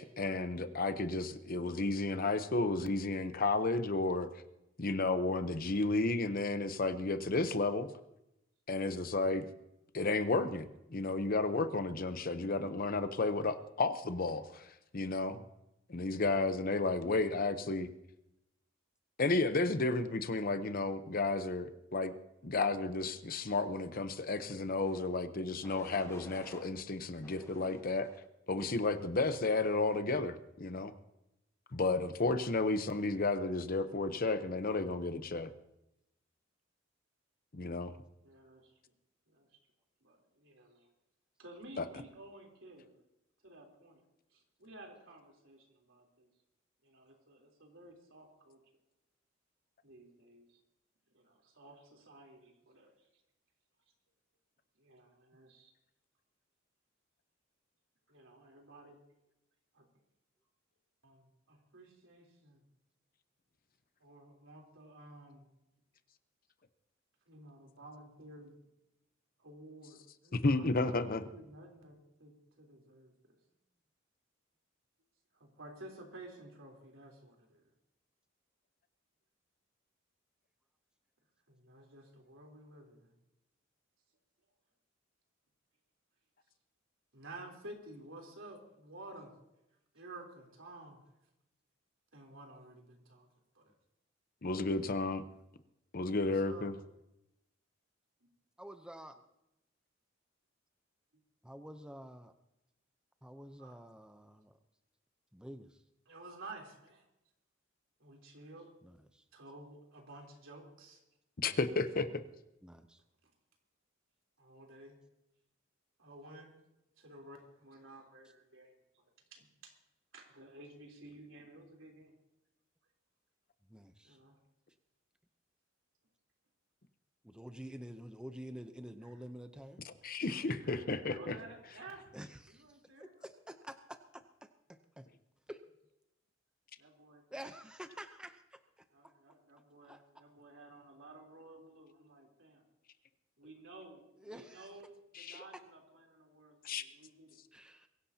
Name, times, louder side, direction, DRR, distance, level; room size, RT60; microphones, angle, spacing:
voice 1, 0.0-4.3 4.8-7.9 8.7-9.4 9.9-15.4 15.9-17.9 19.2-22.1 22.4-28.1 28.5-30.9 31.7-35.5 37.5-37.9 41.8-41.9 70.4-71.2 94.4-95.2 95.9-96.7 111.4-112.1 130.0-131.3 145.2-145.4 146.6-146.8, left 3 dB, 45° left, 11 dB, 0.8 m, -32 dB
sound 1, 24.7-25.1 25.6-26.7 27.2-28.3 28.8-29.3, left 2 dB, 15° left, 1.1 m, -54 dB
voice 2, 38.2-38.7 39.3-39.6 40.0-40.9 41.4-42.9 43.4-44.0 44.3-46.3 46.8-48.6 49.8-50.6 51.1-53.1 54.8-55.7 58.1-59.0 59.7-59.9 61.0-62.6 64.0-65.5 67.3-68.6 69.4-73.1 75.3-77.7 81.5-83.1 87.1-89.4 89.9-91.1 92.1-93.3 93.5-93.7 96.2-96.7 103.6-103.8 106.1-107.1 108.0-108.7 109.3-111.0 114.4-115.0 116.0-116.5 117.0-119.8 120.1-122.2 124.0-124.4 129.0-129.2 130.6-133.1 136.8-137.2 138.9-142.6 143.4-147.4, right 2 dB, 75° right, 1 dB, 3.6 m, -53 dB
voice 3, 98.6-99.1 101.4-102.3 103.2-104.6 105.3-105.8 108.8-109.2 112.6-113.0 123.7-124.2 127.2-129.8 132.1-132.6 133.0-135.1 135.5-135.6 137.3-138.3 139.0-139.1 139.8-140.0 143.4-143.5 144.2-144.7 145.3-145.4 147.5-147.9, equal, 5° right, 7 dB, 0.6 m, -49 dB
23.0 x 16.0 x 2.8 m, 0.88 s
head